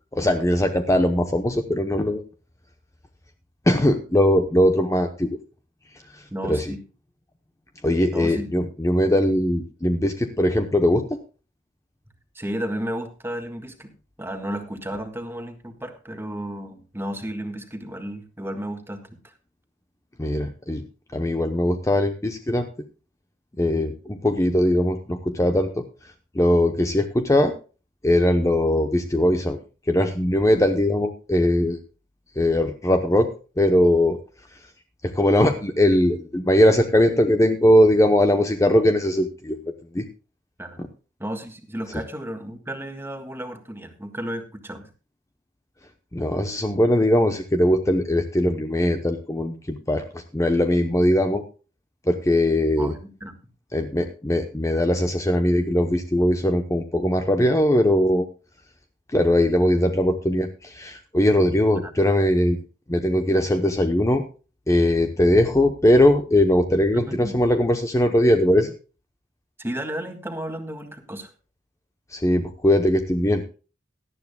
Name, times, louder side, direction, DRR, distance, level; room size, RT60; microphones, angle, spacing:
voice 1, 0.1-2.2 3.7-5.3 6.1-6.7 7.8-11.2 20.2-20.8 21.1-22.7 23.6-25.8 26.3-27.5 28.0-29.6 29.9-31.8 32.4-33.3 33.6-34.2 35.0-39.6 39.9-40.1 46.1-51.4 52.1-53.0 53.7-58.3 59.1-62.6 62.9-64.2 64.7-68.7 72.1-73.4, left 1 dB, 15° left, 6 dB, 0.8 m, -20 dB
voice 2, 6.3-6.8 8.1-8.5 12.3-13.9 14.2-19.2 40.6-40.8 41.2-44.9 52.8-53.3 61.8-61.9 66.9-67.4 69.6-71.3, equal, 10° right, 6 dB, 1.6 m, -33 dB
17.5 x 12.0 x 2.2 m, 0.34 s
head